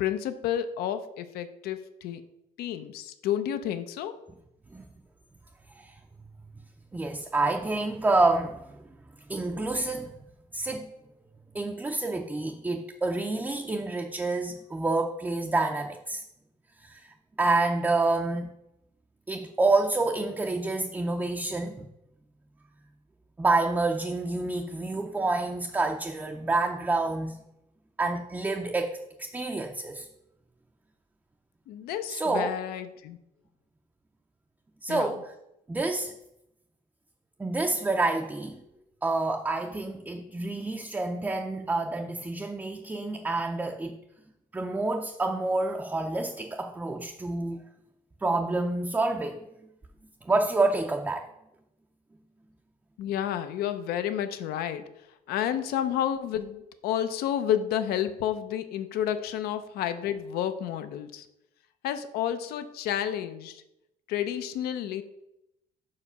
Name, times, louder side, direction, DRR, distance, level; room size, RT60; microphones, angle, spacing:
voice 1, 0.0-2.2 2.6-4.2 31.7-33.2 34.9-35.1 53.0-54.9 55.3-61.3 61.8-63.6 64.1-65.0, left 10 dB, 85° left, 11 dB, 0.6 m, -30 dB
voice 2, 6.9-8.6 9.3-10.1 10.5-10.9 11.5-16.2 16.8-18.5 19.3-21.9 23.4-27.4 28.0-30.1 32.1-32.5 34.8-35.3 35.7-36.1 37.4-38.5 39.0-44.0 44.5-47.6 48.2-49.5 50.2-51.3, right 2 dB, 10° right, 3 dB, 0.4 m, -28 dB
5.9 x 4.9 x 5.4 m, 0.86 s
cardioid pair, 135°, 16 cm